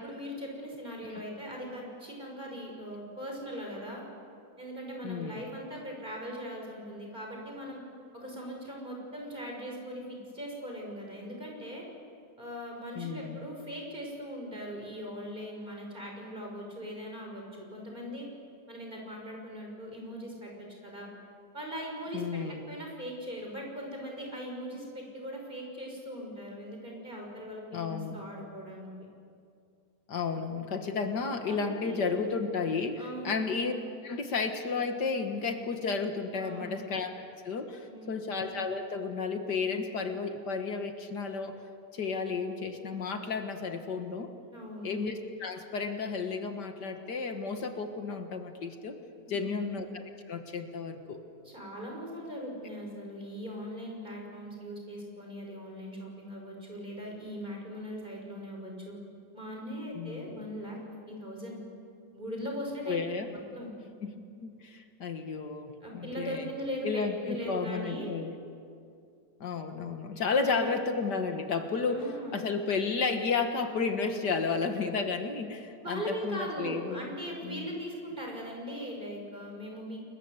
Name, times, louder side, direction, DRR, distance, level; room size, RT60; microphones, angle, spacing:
voice 1, 0.0-4.0 4.6-7.8 8.1-11.8 12.4-18.3 18.7-21.1 21.5-28.9 31.4-32.1 33.0-33.5 36.4-36.8 37.9-38.4 44.5-44.9 49.2-49.7 51.4-59.0 59.3-60.8 61.1-61.6 62.1-63.0 63.3-63.7 65.8-68.1 70.5-70.7 71.9-72.5 75.8-80.0, equal, 25° right, 0 dB, 6.5 m, -40 dB
voice 2, 5.0-5.4 13.0-13.4 22.1-22.6 27.7-28.2 30.1-33.7 34.0-37.2 37.4-41.6 41.9-44.3 44.8-49.0 49.3-50.0 50.3-51.2 59.9-60.4 62.9-63.3 64.0-64.2 64.4-66.5 66.8-68.4 69.4-72.1 72.3-77.2 77.4-77.7, left 4 dB, 75° left, 6 dB, 2.1 m, -32 dB
29.0 x 22.0 x 8.1 m, 2.4 s
omnidirectional pair, 1.9 m